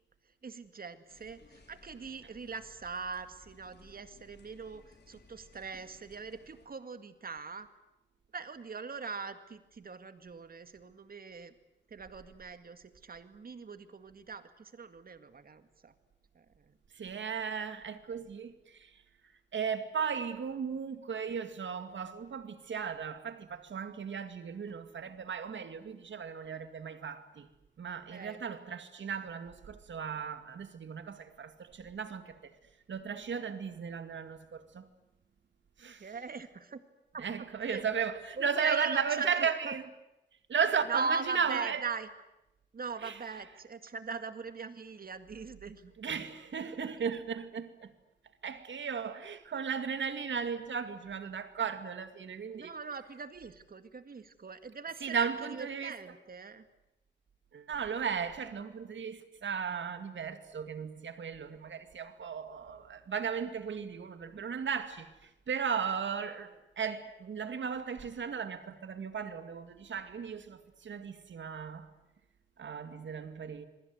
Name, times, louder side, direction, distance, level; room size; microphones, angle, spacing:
voice 1, 0.4-7.7 8.3-11.5 11.9-15.9 16.4-16.7 28.1-28.4 36.0-36.8 37.1-37.3 37.7-37.8 38.4-39.7 40.9-42.1 42.7-45.9 52.5-56.7, right 4 dB, 50° right, 2.1 m, -41 dB
sound 1, 1.1-6.7, left 3 dB, 60° left, 4.3 m, -60 dB
voice 2, 16.9-19.0 19.5-27.5 27.8-32.5 32.9-34.9 35.8-36.1 37.2-39.9 40.5-41.9 43.0-43.2 46.0-47.9 48.4-52.7 55.0-56.2 57.5-71.9 72.6-73.7, right 6 dB, 80° right, 2.2 m, -36 dB
26.5 x 23.5 x 9.6 m
wide cardioid pair, 145°, 19 cm